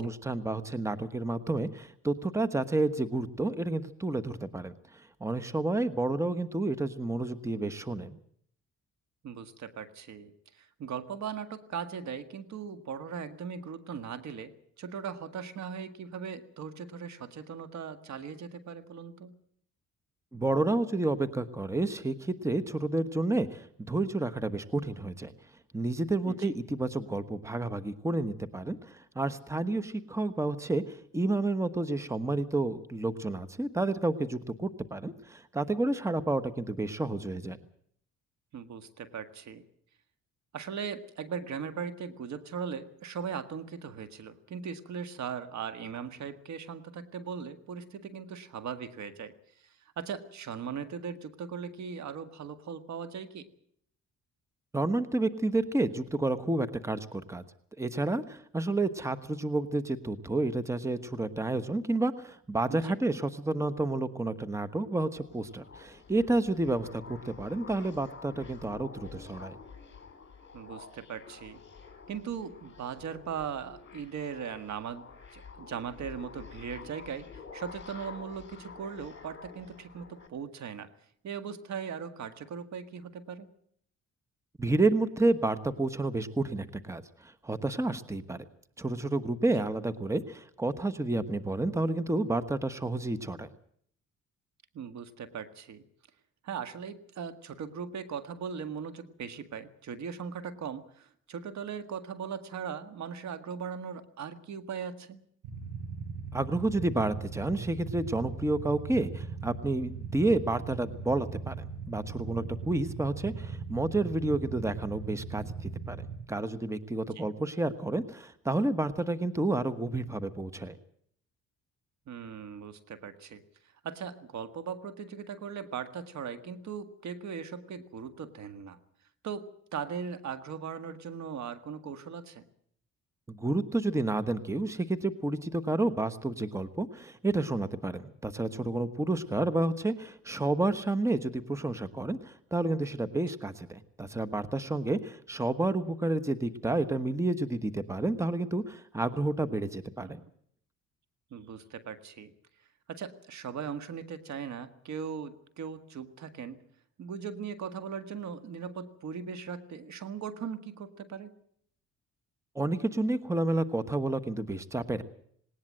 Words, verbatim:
অনুষ্ঠান বা হচ্ছে নাটকের মাধ্যমে তথ্যটা যাচাইয়ের যে গুরুত্ব এটা কিন্তু তুলে ধরতে পারেন। অনেক সময় বড়রাও কিন্তু এটা মনোযোগ দিয়ে বেশ শোনেন। বুঝতে পারছি। গল্প বা নাটক কাজে দেয়, কিন্তু বড়রা একদমই গুরুত্ব না দিলে ছোটরা হতাশ না হয়ে কিভাবে ধৈর্য ধরে সচেতনতা চালিয়ে যেতে পারে বলুন তো? বড়রাও যদি অপেক্ষা করে সেই ক্ষেত্রে ছোটদের জন্য ধৈর্য রাখাটা বেশ কঠিন হয়ে যায়। নিজেদের মধ্যে জি। ইতিবাচক গল্প ভাগাভাগি করে নিতে পারেন। আর স্থানীয় শিক্ষক বা হচ্ছে ইমামের মতো যে সম্মানিত লোকজন আছে তাদের কাউকে যুক্ত করতে পারেন। তাতে করে সাড়া পাওয়াটা কিন্তু বেশ সহজ হয়ে যায়। বুঝতে পারছি। আসলে একবার গ্রামের বাড়িতে গুজব ছড়ালে সবাই আতঙ্কিত হয়েছিল, কিন্তু স্কুলের স্যার আর ইমাম সাহেবকে শান্ত থাকতে বললে পরিস্থিতি কিন্তু স্বাভাবিক হয়ে যায়। আচ্ছা, সম্মানিতদের যুক্ত করলে কি আরো ভালো ফল পাওয়া যায় কি? সম্মানিত ব্যক্তিদেরকে যুক্ত করা খুব একটা কার্যকর কাজ। এছাড়া আসলে ছাত্র যুবকদের যে তথ্য এটা যাচাই ছোট একটা আয়োজন কিংবা বাজার জি। হাটে সচেতনতামূলক কোনো একটা নাটক বা হচ্ছে পোস্টার, এটা যদি ব্যবস্থা করতে পারেন তাহলে বার্তাটা কিন্তু আরো দ্রুত ছড়ায়। বুঝতে পারছি। কিন্তু বাজার বা ঈদের আ নামাজ জামাতের মতো ভিড়ের জায়গায় সচেতনতামূলক কিছু করলেও বার্তা কিন্তু ঠিকমতো পৌঁছায় না। এই অবস্থায় আরো কার্যকর উপায় কি হতে পারে? ভিড়ের মধ্যে বার্তা পৌঁছানো বেশ কঠিন একটা কাজ। হতাশা আসতেই পারে। ছোট ছোট গ্রুপে আলাদা করে কথা যদি আপনি বলেন তাহলে কিন্তু বার্তাটা সহজেই ছড়ায়। বুঝতে পারছি। হ্যাঁ, আসলেই আ ছোট গ্রুপে কথা বললে মনোযোগ বেশি পায়। যদিও সংখ্যাটা কম, ছোট দলের কথা বলা ছাড়া মানুষের আগ্রহ বাড়ানোর আর কি উপায় আছে? আগ্রহ যদি বাড়াতে চান সেক্ষেত্রে জনপ্রিয় কাউকে আপনি দিয়ে বার্তাটা বলাতে পারেন, বা ছোট কোনো একটা কুইজ বা হচ্ছে মজার ভিডিও কিন্তু দেখানো বেশ কাজে দিতে পারে। কারো যদি ব্যক্তিগত জি। গল্প শেয়ার করেন তাহলে বার্তাটা কিন্তু আরো গভীরভাবে পৌঁছায়। হুম, বুঝতে পারছি। আচ্ছা, গল্প বা প্রতিযোগিতা করলে বার্তা ছড়ায়, কিন্তু কেউ, কেউ এসবকে গুরুত্ব দেন না। তো তাদের আগ্রহ বাড়ানোর জন্য আর কোনো কৌশল আছে? গুরুত্ব যদি না দেন কেউ সেক্ষেত্রে পরিচিত কারো বাস্তব যে গল্প এটা শোনাতে পারেন। তাছাড়া ছোট কোনো পুরস্কার বা হচ্ছে সবার সামনে যদি প্রশংসা করেন তাহলে কিন্তু সেটা বেশ কাজে দেয়। তাছাড়া বার্তার সঙ্গে সবার উপকারের যে দিকটা এটা মিলিয়ে যদি দিতে পারেন তাহলে কিন্তু আগ্রহটা বেড়ে যেতে পারে। বুঝতে পারছি। আচ্ছা, সবাই অংশ নিতে চায় না, কেউ, কেউ চুপ থাকেন। গুজব নিয়ে কথা বলার জন্য নিরাপদ পরিবেশ রাখতে সংগঠন কি করতে পারে? অনেকের জন্য খোলামেলা কথা বলা কিন্তু বেশ চাপের।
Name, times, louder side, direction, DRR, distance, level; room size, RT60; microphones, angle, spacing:
voice 1, 0.0-8.2 20.3-25.3 25.7-37.6 54.7-57.4 57.8-69.6 84.6-88.4 88.8-93.5 106.3-111.6 111.9-120.7 133.3-150.2 162.5-165.0, right 2 dB, 10° right, 12 dB, 1.2 m, -30 dB
voice 2, 9.2-19.3 26.2-26.5 38.5-39.6 40.5-53.5 62.7-63.0 70.5-71.6 72.1-80.9 81.2-83.5 94.7-95.8 96.4-105.2 117.2-117.3 122.1-123.4 123.8-128.8 129.2-132.4 150.0-150.3 151.3-152.3 152.9-156.6 157.0-161.3, right 7 dB, 65° right, 11 dB, 1.8 m, -39 dB
sound 1, 65.0-80.3, left 5 dB, 40° left, 4.5 m, -49 dB
Motorcycle / Idling, 105.4-116.2, right 5 dB, 90° right, 7.4 m, -39 dB
19.0 x 19.0 x 7.6 m, 0.64 s
cardioid pair, 90°, 30 cm